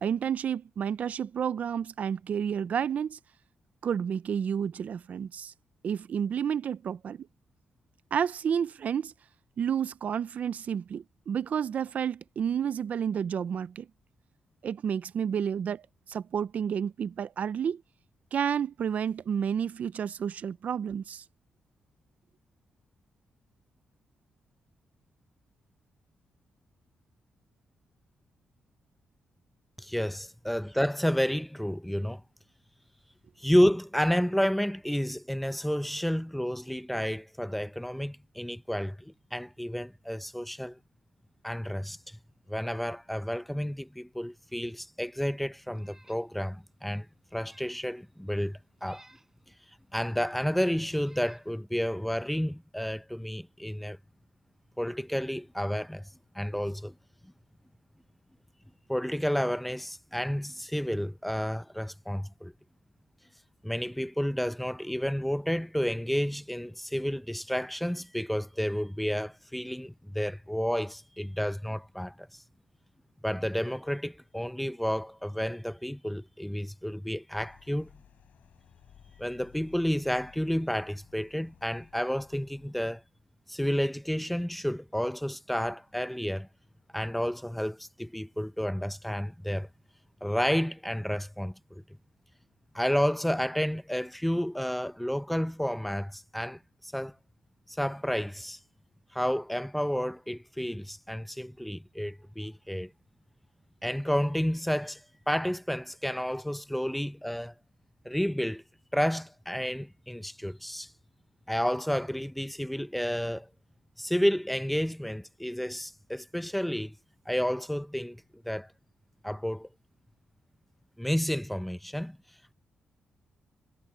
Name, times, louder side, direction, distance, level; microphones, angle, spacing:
voice 1, 0.0-3.2 3.8-5.5 5.8-7.3 8.1-9.1 9.6-13.9 14.6-17.8 18.3-21.2, right 8 dB, 60° right, 0.6 m, -30 dB
voice 2, 29.8-32.2 33.4-40.8 41.4-42.2 42.5-47.1 47.3-49.0 49.9-54.0 54.8-56.9 58.9-62.5 63.6-72.4 73.2-77.9 79.2-83.0 83.5-86.5 86.9-89.7 90.2-91.8 92.7-97.2 97.7-98.6 99.1-102.9 103.8-107.5 108.0-108.6 108.9-110.9 111.5-113.5 114.0-116.9 117.3-118.7 119.2-119.7 121.0-122.2, equal, 5° left, 0.8 m, -31 dB
Meow, 45.7-46.2 46.7-46.8 47.3-47.8 48.8-49.3 50.2-50.3 50.9-51.5, right 2 dB, 15° right, 4.8 m, -58 dB
sound 1, 77.3-82.9, left 10 dB, 80° left, 5.9 m, -58 dB
cardioid pair, 100°, 3 cm